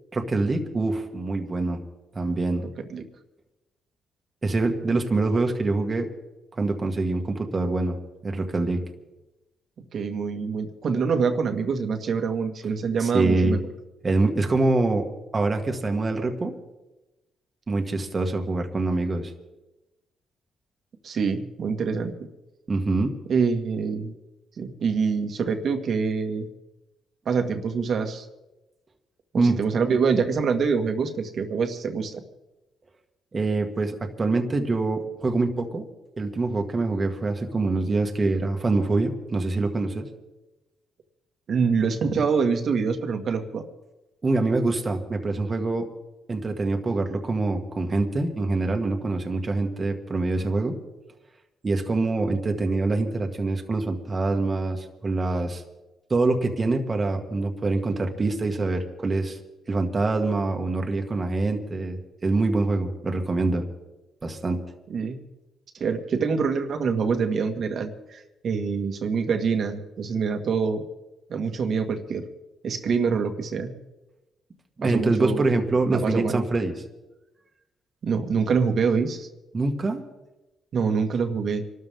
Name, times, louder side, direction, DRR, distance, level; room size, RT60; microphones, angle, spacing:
voice 1, 0.1-1.8 2.1-2.6 4.4-6.1 6.6-7.9 8.2-8.8 13.0-13.6 14.0-15.1 15.3-16.5 17.7-19.3 22.7-23.2 29.3-29.6 33.3-35.9 36.2-40.1 44.2-45.9 46.3-50.8 51.6-55.6 56.1-59.4 59.7-63.6 64.2-64.6 74.8-76.7 79.5-80.0, right 3 dB, 30° right, 4 dB, 2.0 m, -25 dB
voice 2, 2.6-3.0 9.9-13.6 21.0-22.1 23.3-24.1 24.6-26.5 27.3-28.3 29.3-32.2 41.5-43.7 64.9-65.2 65.7-70.8 71.3-72.3 72.6-73.7 74.8-75.5 75.9-76.4 78.0-79.3 80.7-81.6, right 5 dB, 55° right, 6 dB, 1.9 m, -25 dB
25.5 x 13.0 x 3.7 m, 1.0 s
cardioid pair, 90°, 0 cm